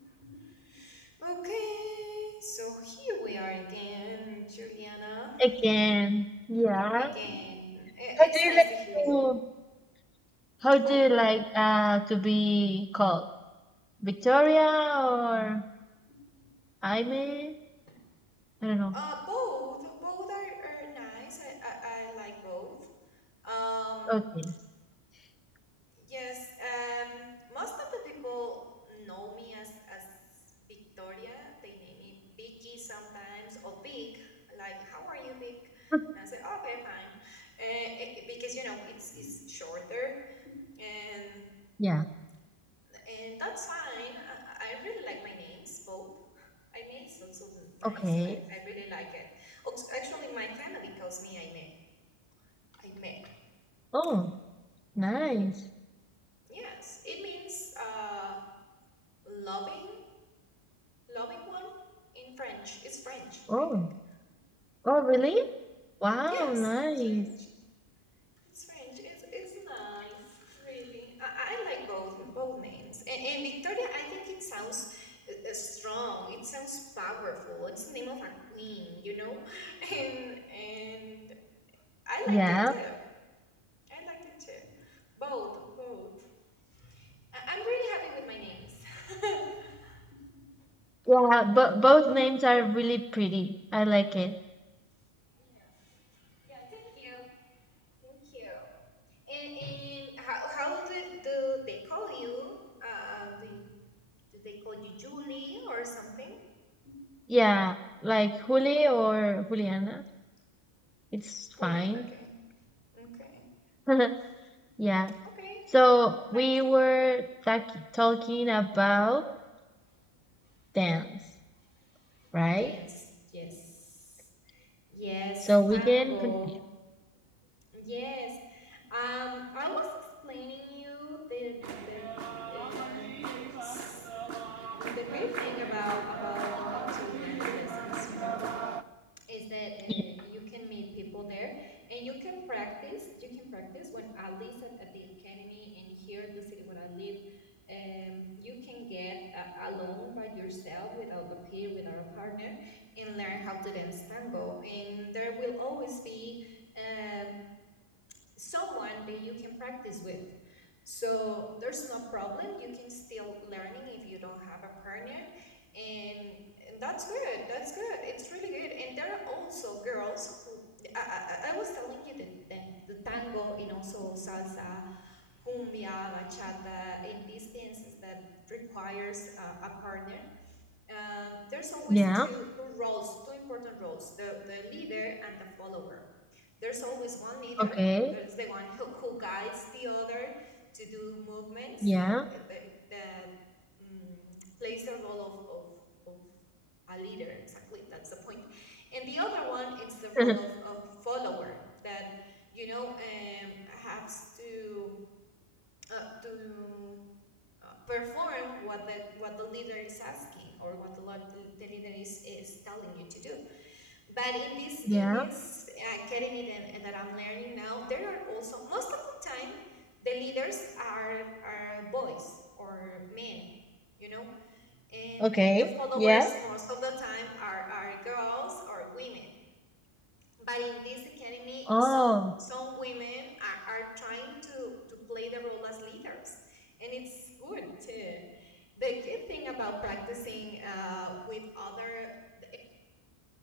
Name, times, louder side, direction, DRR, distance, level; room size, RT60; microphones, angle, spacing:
voice 1, 0.0-5.4 7.0-9.2 10.8-11.0 16.1-16.5 17.9-18.0 18.9-22.8 23.4-24.1 26.0-28.6 28.9-30.0 30.6-41.4 42.9-46.1 46.4-51.7 52.7-53.3 56.5-58.4 59.3-60.0 61.1-61.7 62.1-63.9 65.3-65.4 66.2-66.6 67.0-67.5 68.5-81.3 82.1-83.0 83.9-86.1 86.8-90.5 92.0-92.2 95.4-96.0 96.4-97.3 98.0-98.7 99.3-103.6 104.3-106.4 106.8-107.0 111.6-112.3 112.9-113.4 114.7-114.8 115.2-115.8 116.3-116.5 122.5-122.9 123.3-124.0 124.5-126.6 127.7-132.2 132.5-134.4 134.8-138.5 139.3-157.3 158.4-160.2 160.5-180.2 180.9-186.0 186.3-187.8 188.1-193.3 193.8-195.6 196.1-196.2 196.9-197.4 197.7-205.0 205.9-207.0 207.6-223.5 224.0-224.3 224.6-229.3 230.4-242.6, equal, 45° left, 3 dB, 6.3 m, -39 dB
voice 2, 5.4-7.1 8.2-8.6 8.9-9.4 10.6-13.2 14.0-15.6 16.8-17.5 18.6-18.9 24.1-24.5 35.9-36.0 41.8-42.0 47.8-48.4 53.9-54.3 55.0-55.5 63.5-63.9 64.8-65.5 66.0-67.3 82.3-82.7 91.1-94.4 107.3-107.8 108.0-110.0 111.1-112.0 113.9-114.1 114.8-115.2 115.7-117.6 117.9-119.2 120.7-121.2 122.3-122.7 125.5-126.3 139.9-140.0 181.9-182.3 187.6-188.1 191.8-192.2 200.2-200.4 214.9-215.3 225.2-225.7 226.0-226.3 231.7-232.3, equal, ahead, 8 dB, 0.8 m, -25 dB
sound 1, 131.6-138.8, right 7 dB, 60° right, 1.2 m, -37 dB
22.0 x 17.5 x 9.5 m, 1.2 s
omnidirectional pair, 1.1 m